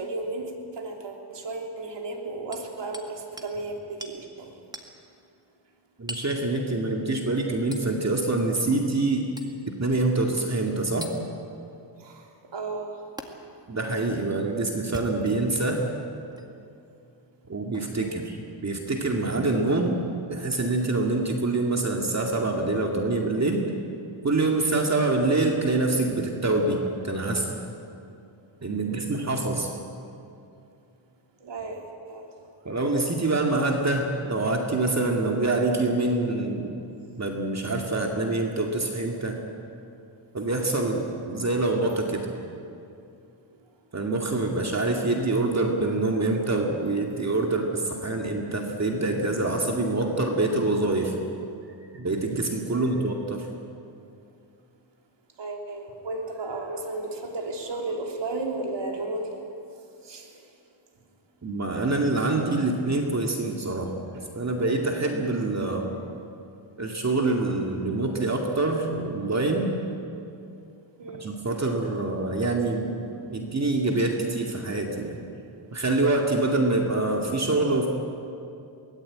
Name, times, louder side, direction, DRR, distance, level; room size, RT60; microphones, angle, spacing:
voice 1, 0.0-4.5 12.0-12.3 12.5-13.0 18.0-18.2 28.8-29.1 31.4-32.3 40.7-41.0 52.7-53.1 55.4-59.4 60.0-60.4 67.3-67.5 71.0-71.3 72.2-72.3 72.8-73.6 74.1-74.4, right 2 dB, 60° right, 2 dB, 3.4 m, -34 dB
Hammer, 2.5-3.1 3.4-3.5 4.0-4.2 4.7-4.9 6.1-6.4 7.7-7.9 9.4-9.6 11.0-11.2 13.2-13.3 14.8-15.6 16.3-16.5 17.7-17.9 18.8-19.0 20.6-20.7, equal, 10° right, 2.1 m, -40 dB
voice 2, 6.0-9.3 9.7-11.1 13.7-15.8 17.5-18.4 18.6-23.7 24.2-27.5 28.6-29.7 32.6-36.7 37.2-39.4 40.3-42.3 43.9-51.1 51.9-53.5 61.4-65.9 66.8-69.8 71.2-72.9 73.3-75.2 75.7-77.9, right 2 dB, 35° right, 1 dB, 2.4 m, -25 dB
24.0 x 19.0 x 8.9 m, 2.6 s
wide cardioid pair, 115°, 47 cm